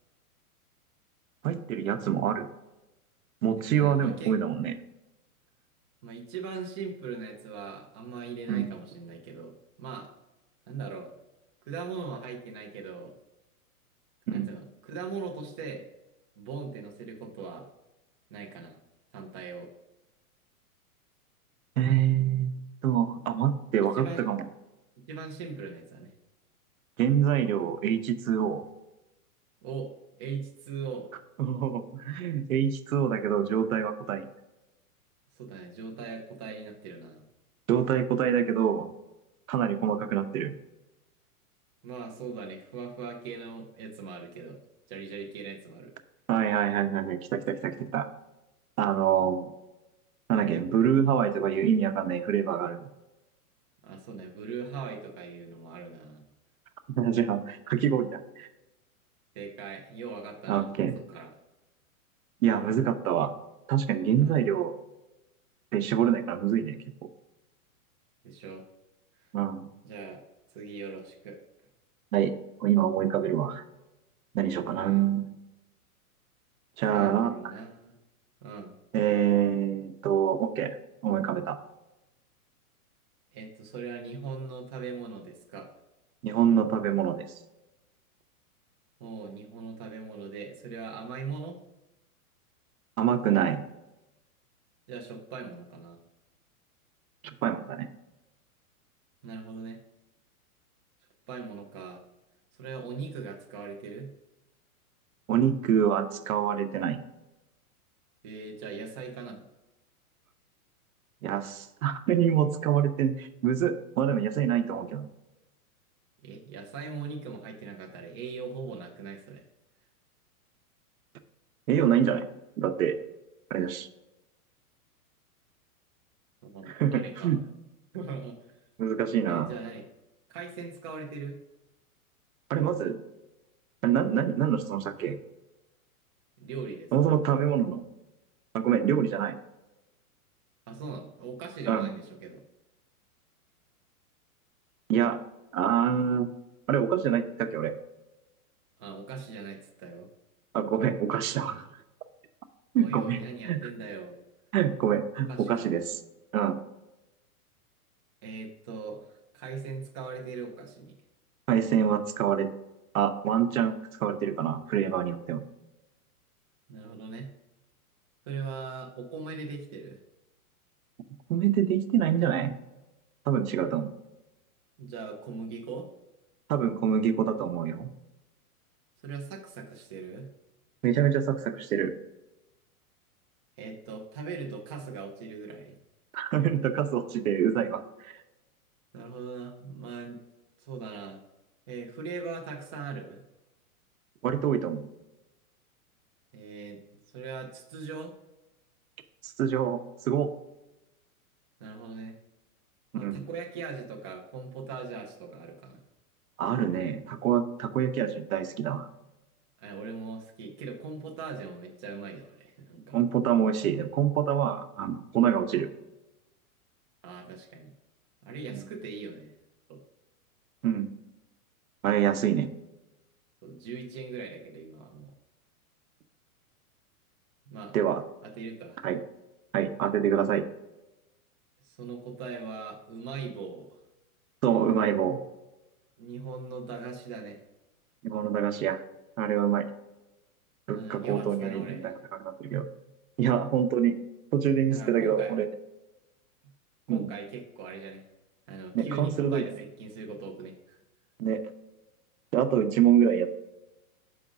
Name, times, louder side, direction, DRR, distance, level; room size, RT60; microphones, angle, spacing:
voice 1, 1.4-2.5 3.4-4.7 8.5-8.7 14.3-14.5 21.8-24.4 27.0-28.6 31.4-34.2 37.7-38.9 39.5-40.5 46.3-48.1 48.8-49.5 50.3-52.9 56.9-58.5 60.5-61.0 62.4-63.3 63.7-64.7 65.7-67.1 69.3-69.7 72.1-72.3 72.6-73.6 74.3-75.3 76.8-77.4 78.9-80.8 81.0-81.6 86.2-87.3 93.0-93.6 97.4-97.9 105.3-107.0 111.2-115.1 121.7-122.3 122.6-123.0 123.5-123.9 126.7-127.4 128.8-129.5 132.5-133.0 133.8-135.2 136.9-137.9 138.5-139.4 141.7-141.9 144.9-145.2 145.5-146.3 146.7-147.7 150.5-151.6 152.7-153.2 153.5-153.6 154.5-155.8 156.3-156.6 161.5-162.5 162.9-165.4 171.3-172.5 173.3-173.9 176.5-177.9 180.8-181.9 186.1-187.8 194.2-194.9 199.2-200.3 203.0-203.2 206.4-208.9 212.9-215.7 218.5-218.6 220.6-220.9 221.8-222.5 227.7-228.0 228.8-229.0 229.5-230.4 234.4-235.2 238.0-238.8 239.2-239.7 240.7-241.9 242.2-242.7 243.2-244.0 244.3-245.5 246.9-247.1 248.7-249.5 251.2-251.4 252.3-253.3, right 9 dB, 70° right, 8 dB, 0.8 m, -26 dB
voice 2, 3.6-4.3 6.0-10.1 10.7-11.1 11.6-13.1 14.3-15.9 16.4-17.7 18.3-18.8 19.1-19.7 23.7-24.2 25.1-26.1 29.6-29.9 30.2-31.1 35.4-37.2 41.8-44.6 44.9-45.9 53.8-56.3 59.3-60.7 61.1-61.3 64.2-64.4 68.2-68.7 69.2-69.3 69.8-70.2 70.5-71.4 74.7-75.1 76.9-77.9 78.4-78.8 83.3-85.7 89.0-91.6 94.9-96.0 99.2-99.9 101.3-102.0 102.6-104.1 108.2-109.5 116.2-119.4 126.5-127.4 127.9-128.4 129.2-129.9 130.3-131.4 136.4-137.2 140.7-142.4 148.8-150.1 152.8-154.2 155.3-155.8 158.2-161.0 166.7-167.3 168.3-170.0 174.8-175.9 179.0-180.3 183.6-185.8 188.9-190.2 190.6-191.2 191.7-193.2 196.3-198.2 201.6-202.2 203.0-205.8 209.6-213.0 217.0-217.7 218.2-219.3 219.7-219.8 223.4-225.1 227.5-227.8 228.2-228.9 231.6-233.8 236.0-237.4 240.7-241.9 244.7-245.4 246.9-248.0 248.5-250.8, right 5 dB, 20° right, 1 dB, 0.3 m, -40 dB
6.0 x 5.1 x 3.6 m, 0.97 s
hypercardioid pair, 135°, 44 cm